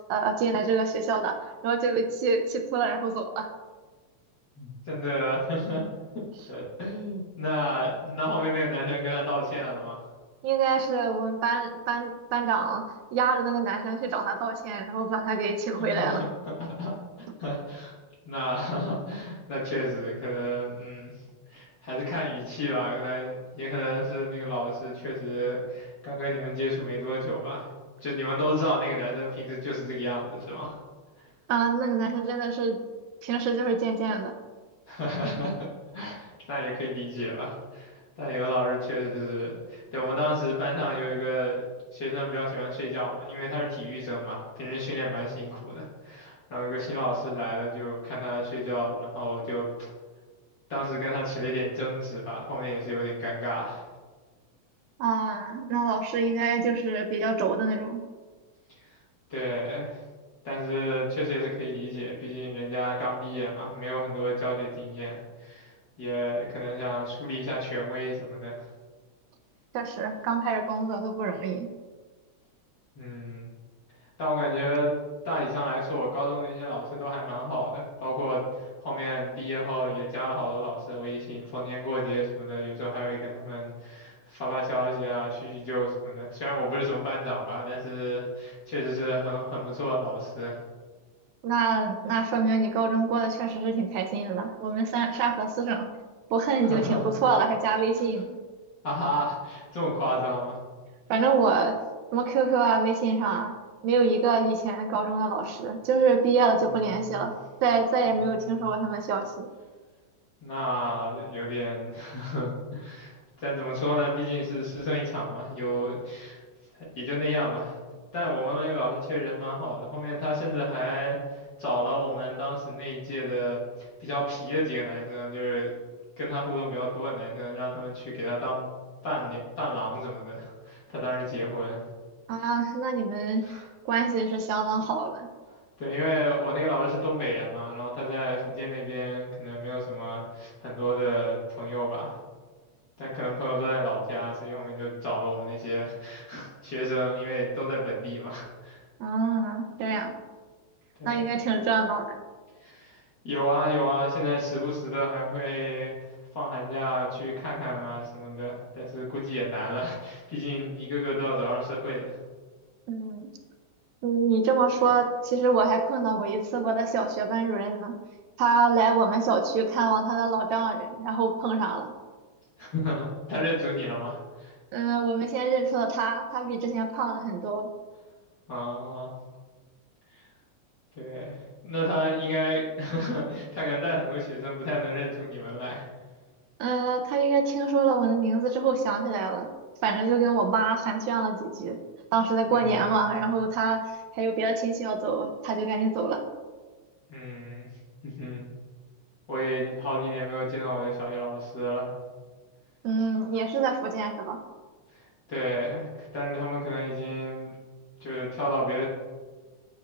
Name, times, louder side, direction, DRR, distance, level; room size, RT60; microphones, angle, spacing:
voice 1, 0.1-1.4 1.6-3.5 10.4-12.8 13.1-16.2 31.5-32.8 33.2-34.3 55.0-58.0 69.7-71.7 91.4-95.9 96.3-98.4 101.1-101.8 102.1-103.5 103.8-107.3 107.6-109.5 132.3-133.5 133.9-135.3 149.0-150.1 151.0-152.2 162.9-163.3 164.0-168.0 168.4-171.9 174.7-177.7 186.6-189.5 189.8-191.8 192.1-193.8 194.1-196.2 202.8-204.4, right 4 dB, 85° right, 6 dB, 2.0 m, -26 dB
voice 2, 4.6-5.8 6.5-10.0 15.8-16.3 16.7-16.9 17.2-17.9 18.2-21.1 21.5-27.7 28.0-30.7 34.9-35.5 35.9-41.6 41.9-49.7 50.7-53.8 58.9-59.0 59.3-60.0 60.4-65.7 66.0-68.7 72.9-73.5 74.2-74.9 75.2-90.6 95.1-95.2 96.6-97.1 97.9-98.0 98.8-100.6 107.0-107.2 108.2-108.6 110.4-116.4 116.9-117.7 118.1-125.7 126.2-128.7 129.0-131.9 133.4-133.6 135.8-142.2 143.0-148.8 151.0-151.2 152.6-155.9 156.3-162.2 172.6-174.5 178.5-179.1 180.1-180.3 180.9-185.8 192.5-193.0 197.1-197.7 198.0-198.4 199.3-201.9 204.9-205.0 205.3-207.5 208.0-208.8, equal, 50° left, -8 dB, 1.6 m, -31 dB
8.7 x 4.7 x 2.4 m, 1.4 s
omnidirectional pair, 3.3 m